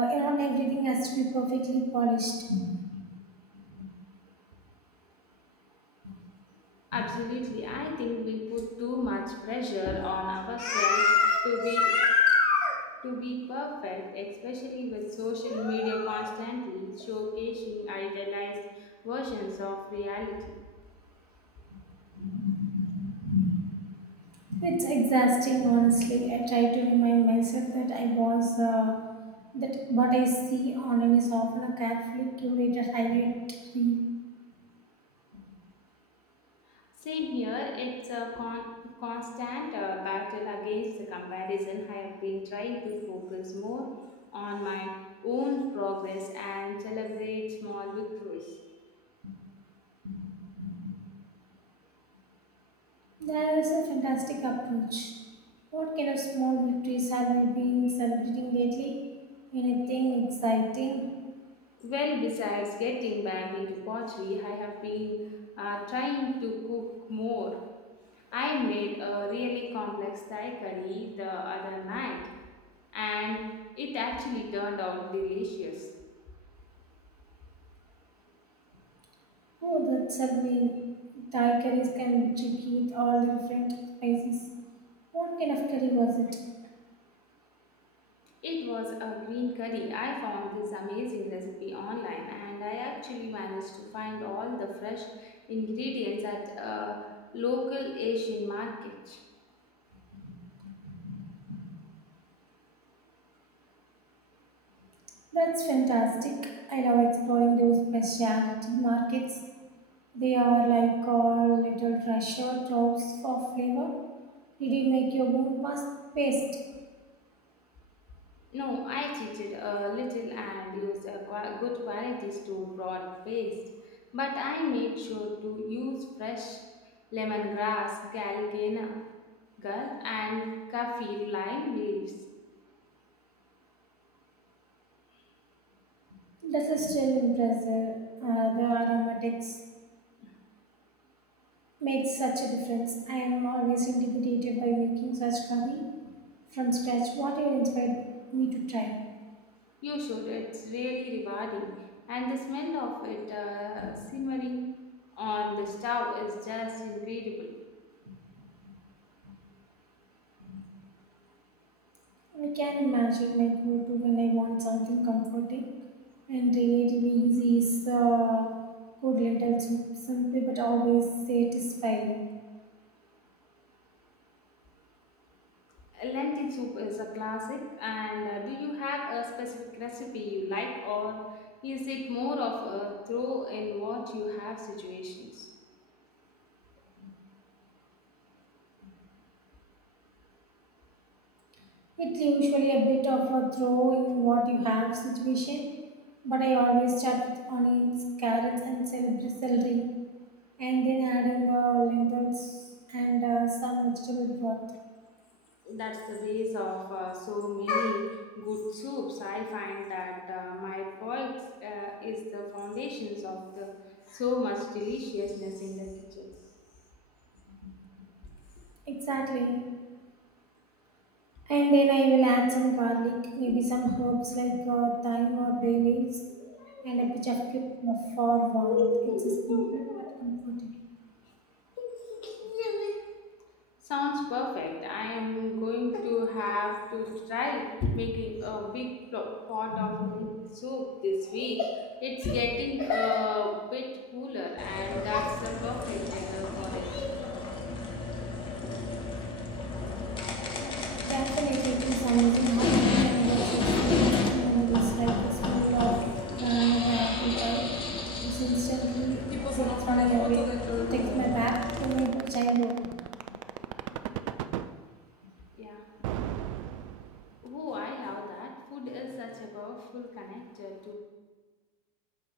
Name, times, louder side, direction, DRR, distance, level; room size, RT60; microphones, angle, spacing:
voice 1, 0.0-3.0 3.8-3.9 6.9-7.0 22.1-23.7 24.5-28.9 29.5-33.3 33.6-34.0 50.0-50.3 50.6-50.9 53.2-55.1 55.7-58.9 59.5-61.0 79.6-80.7 81.1-83.7 84.0-84.4 85.1-86.3 100.1-100.3 100.6-101.2 101.5-101.7 105.3-106.4 106.7-109.2 110.1-113.9 114.6-115.8 116.1-116.4 136.4-137.9 138.2-139.5 141.8-145.8 146.5-148.0 148.3-148.9 153.8-153.9 160.4-160.6 162.3-165.6 166.3-168.5 169.0-169.8 170.1-172.2 192.0-195.6 196.2-199.8 200.6-202.6 202.9-204.6 217.6-217.7 218.9-219.6 221.5-226.1 226.8-228.8 229.5-229.8 230.2-230.7 239.7-240.1 249.9-250.0 251.0-256.0 256.4-258.0 258.2-259.2 259.5-260.5 260.9-262.7 263.3-263.4, right 3 dB, 80° right, 1 dB, 1.3 m, -27 dB
voice 2, 6.9-20.3 37.0-38.7 39.0-43.9 44.3-44.9 45.2-48.5 61.8-65.2 65.6-67.6 68.3-72.2 72.9-73.4 73.8-75.8 88.4-97.0 97.3-99.2 118.5-123.5 124.1-126.6 127.1-129.0 129.6-132.1 149.8-151.7 152.1-154.6 155.2-157.5 175.9-181.2 181.6-185.5 205.6-208.1 208.4-211.3 211.6-213.7 214.1-215.9 216.1-216.3 223.5-223.6 226.2-227.1 228.6-230.2 231.8-233.0 233.9-240.3 240.5-247.6 265.6-265.8 267.4-270.9, left 3 dB, 50° left, 4 dB, 1.4 m, -32 dB
Caçadors de sons - Foto en el museu, 244.6-262.0, left 3 dB, 25° left, 1.1 m, -31 dB
sound 1, 261.5-264.7 266.0-267.4, right 12 dB, 55° right, 0.4 m, -35 dB
14.0 x 5.3 x 3.6 m, 1.3 s
figure-of-eight pair, 75°, 20 cm